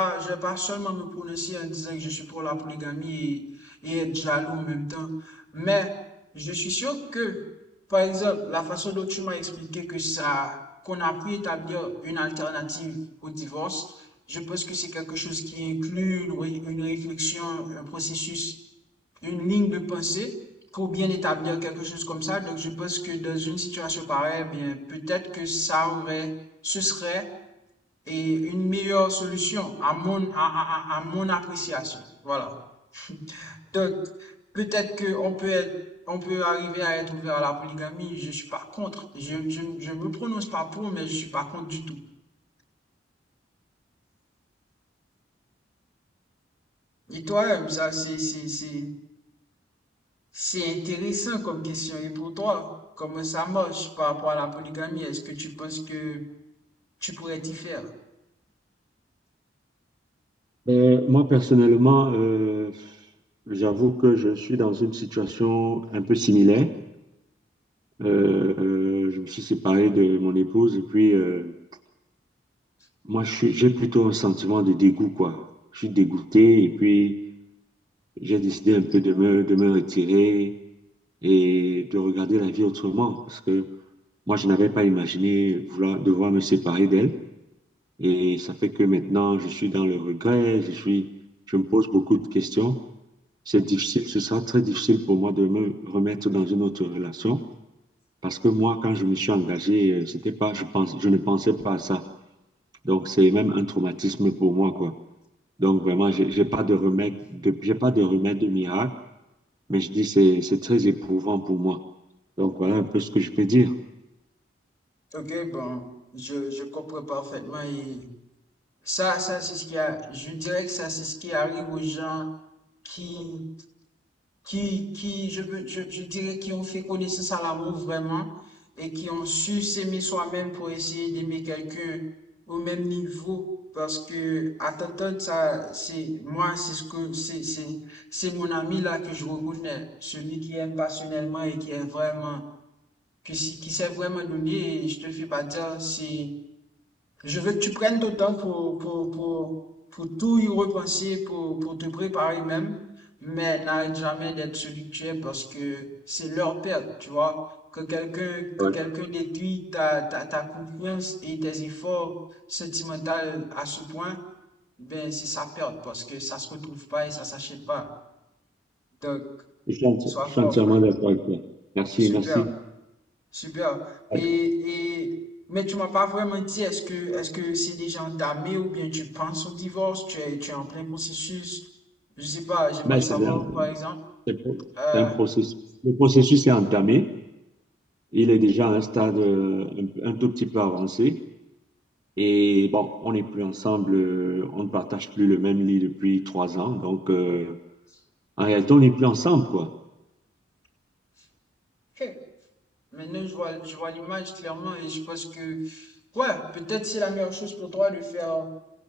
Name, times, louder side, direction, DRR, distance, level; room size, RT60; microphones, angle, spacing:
voice 1, 0.0-5.9 6.3-7.4 7.9-10.6 10.8-13.9 14.3-18.6 19.2-20.3 20.7-26.3 26.6-27.3 28.1-32.5 32.9-33.9 34.2-35.7 36.1-42.0 47.1-48.9 50.3-52.7 53.0-56.3 57.0-57.9 106.3-106.5 115.1-118.1 118.9-122.3 122.8-123.5 124.5-128.3 128.8-132.0 132.5-133.4 133.7-142.4 143.2-146.3 147.2-149.5 149.9-152.8 153.2-157.4 157.7-162.1 162.5-164.2 164.8-167.9 169.0-169.2 170.1-170.8 172.0-172.4 173.3-173.8 174.1-175.1 175.5-181.6 182.2-184.0 184.8-185.2 202.0-202.2 202.9-208.5, left 1 dB, 20° left, 2 dB, 3.3 m, -29 dB
voice 2, 60.7-63.0 63.5-66.7 68.0-71.5 73.0-75.4 75.7-77.2 78.2-80.5 81.2-83.7 84.3-87.2 88.0-91.1 91.5-92.8 93.5-97.4 98.2-102.0 102.8-104.9 105.6-108.9 109.7-111.8 112.4-113.7 158.6-158.8 169.7-171.4 171.7-172.5 174.1-174.3 182.9-183.7 184.3-184.6 184.9-185.5 185.8-187.1 188.1-191.2 192.2-197.6 198.4-199.7, right 1 dB, 20° right, 2 dB, 1.0 m, -22 dB
28.0 x 17.5 x 9.7 m, 0.98 s
head